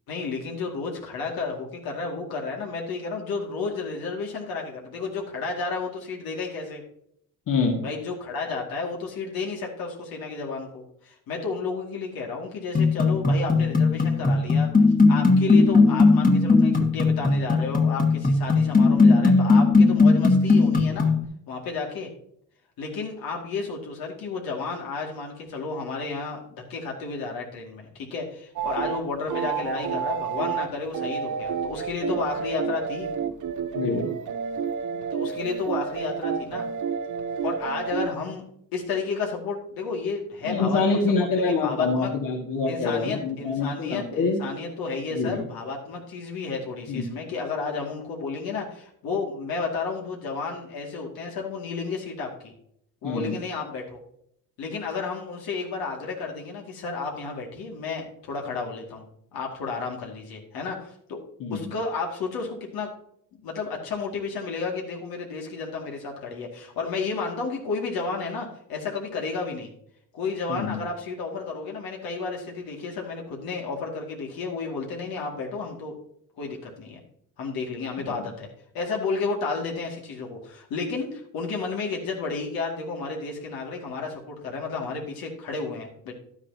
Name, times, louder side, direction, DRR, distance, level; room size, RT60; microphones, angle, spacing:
voice 1, 0.1-6.8 7.8-21.1 21.5-22.1 22.8-33.1 35.1-36.7 37.4-38.4 38.7-42.1 42.7-52.5 53.0-54.0 54.6-59.1 59.3-61.2 61.5-62.9 63.4-69.7 70.1-75.9 76.4-77.0 77.4-78.5 78.7-86.1, left 4 dB, 85° left, 0 dB, 2.4 m, -32 dB
voice 2, 7.5-7.8 33.7-34.1 40.5-44.4 45.1-45.4 46.9-47.1 53.0-53.4 61.4-61.6 70.5-70.8 78.0-78.1, left 4 dB, 65° left, 0 dB, 2.0 m, -25 dB
sound 1, 12.7-21.2, left 3 dB, 25° left, 1.6 m, -18 dB
sound 2, 28.6-29.0 29.3-38.1, right 7 dB, 60° right, 0.9 m, -30 dB
11.5 x 9.6 x 2.9 m, 0.71 s
cardioid pair, 95°, 35 cm